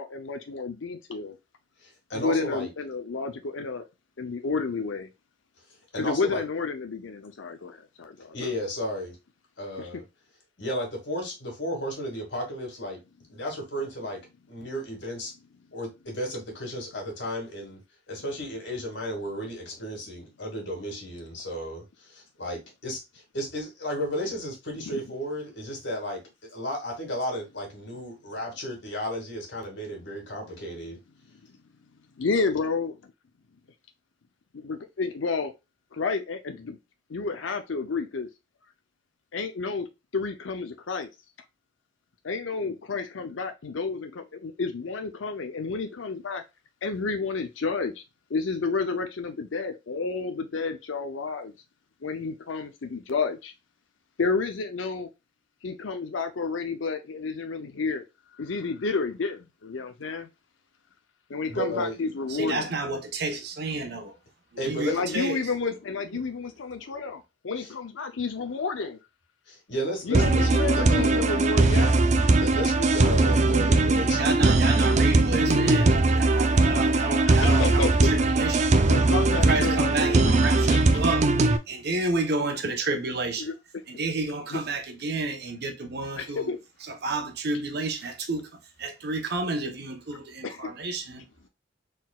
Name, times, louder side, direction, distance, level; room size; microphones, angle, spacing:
voice 1, 0.0-1.4 2.1-3.8 4.2-5.1 6.0-8.5 9.8-9.9 24.9-25.0 32.2-32.9 34.5-35.5 35.9-36.8 37.1-38.3 39.3-39.9 40.1-41.1 42.2-46.4 46.8-48.0 48.3-51.5 52.0-53.5 54.2-55.1 55.6-58.0 58.4-60.3 61.3-62.7 64.9-69.0 70.0-72.0 75.5-75.7 77.2-78.1 78.8-80.4 80.7-81.0 83.4-83.5 84.5-84.6 86.2-86.6 90.4-90.7, left 4 dB, 80° left, 0.6 m, -30 dB
voice 2, 1.8-2.7 5.9-6.4 8.3-9.2 9.6-10.0 10.6-13.0 13.3-14.2 14.5-15.3 15.7-17.8 18.1-23.0 23.3-31.0 61.5-61.9 64.6-65.0 67.6-67.7 69.5-71.2 72.4-74.5, equal, 65° left, 2.2 m, -33 dB
voice 3, 62.3-64.1 64.5-65.4 74.2-78.7 79.3-81.3 81.7-83.5 83.9-86.5 86.9-88.5 88.8-91.3, right 2 dB, 60° right, 1.0 m, -30 dB
sound 1, 70.1-81.6, right 2 dB, 40° right, 0.5 m, -20 dB
4.3 x 3.9 x 2.3 m
head